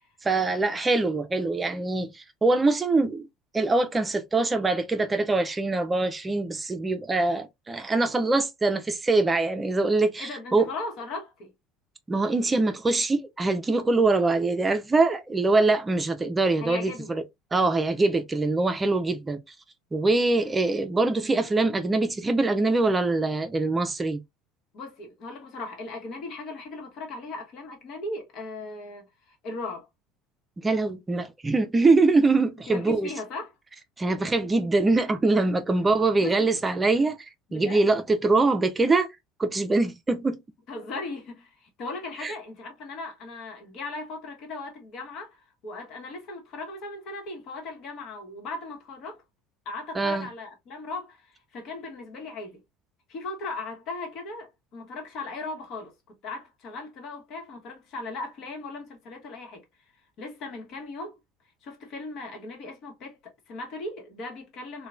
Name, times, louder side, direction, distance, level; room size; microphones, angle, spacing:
voice 1, 0.2-3.3 3.5-10.7 12.1-17.2 17.5-19.4 19.9-24.2 30.6-33.1 34.0-37.2 37.5-39.1 39.4-40.4 42.2-42.3 50.0-50.3, right 3 dB, 20° right, 0.4 m, -23 dB
voice 2, 10.2-11.5 16.6-17.2 24.7-29.9 32.7-33.5 36.2-36.5 37.5-37.9 40.7-49.2 49.6-52.6 53.1-59.6 60.2-61.1 61.6-64.9, left 3 dB, 55° left, 1.0 m, -38 dB
2.9 x 2.2 x 2.3 m
hypercardioid pair, 75°, 0 cm